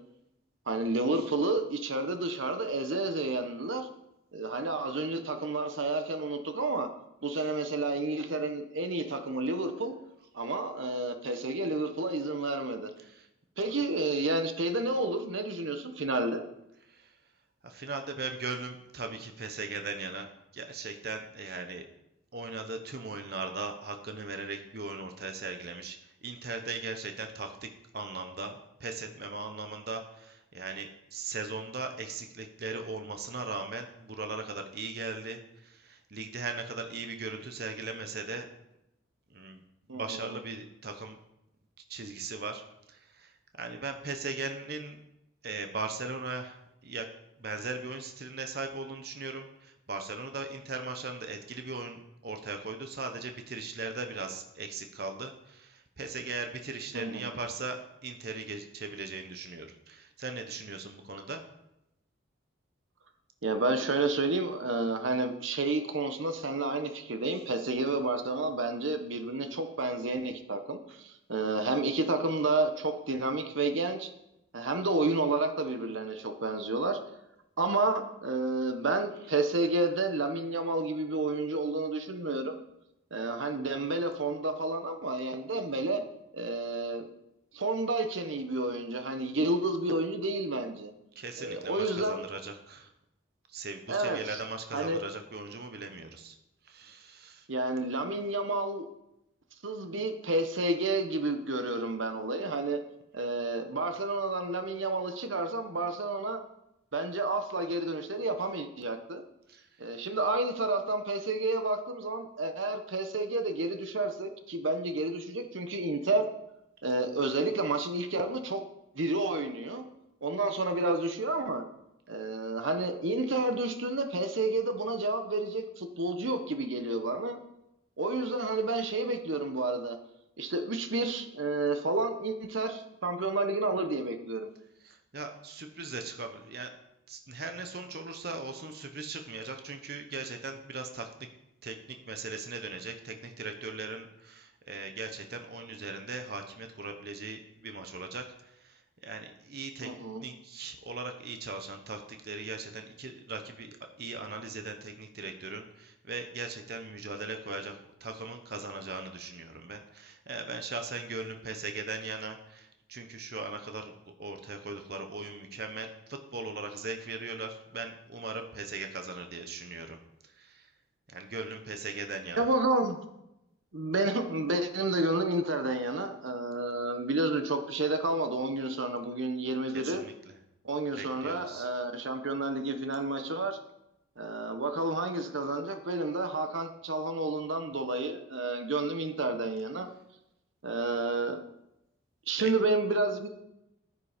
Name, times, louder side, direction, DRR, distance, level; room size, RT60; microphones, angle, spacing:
voice 1, 0.7-3.9 4.3-6.9 7.2-10.0 10.3-12.9 13.6-16.4 39.9-40.3 56.9-57.3 63.4-74.1 74.5-77.0 77.6-82.5 83.1-86.0 86.3-87.1 87.5-90.9 91.4-92.2 93.9-94.4 94.7-95.0 97.5-98.9 99.6-102.8 103.1-106.4 106.9-109.2 109.8-116.3 116.8-118.6 118.9-119.8 120.2-121.6 122.1-127.4 128.0-130.0 130.4-134.5 149.8-150.2 172.4-173.0 173.7-180.0 180.6-183.6 184.2-189.9 190.6-191.4 192.3-193.3, right 2 dB, 85° right, 8 dB, 1.1 m, -30 dB
voice 2, 16.9-17.2 17.6-20.3 20.5-21.9 22.3-38.5 39.3-39.6 39.9-41.2 41.9-45.0 45.4-47.1 47.4-61.4 67.2-67.4 91.1-92.9 93.5-96.4 96.6-97.5 109.5-110.1 134.8-136.7 137.1-141.1 141.6-149.9 150.2-163.9 164.2-170.0 170.2-170.7 171.1-172.5 179.7-180.3 181.0-181.7 192.4-192.5, right 3 dB, 55° right, 6 dB, 1.1 m, -39 dB
11.5 x 9.7 x 5.1 m, 0.84 s
head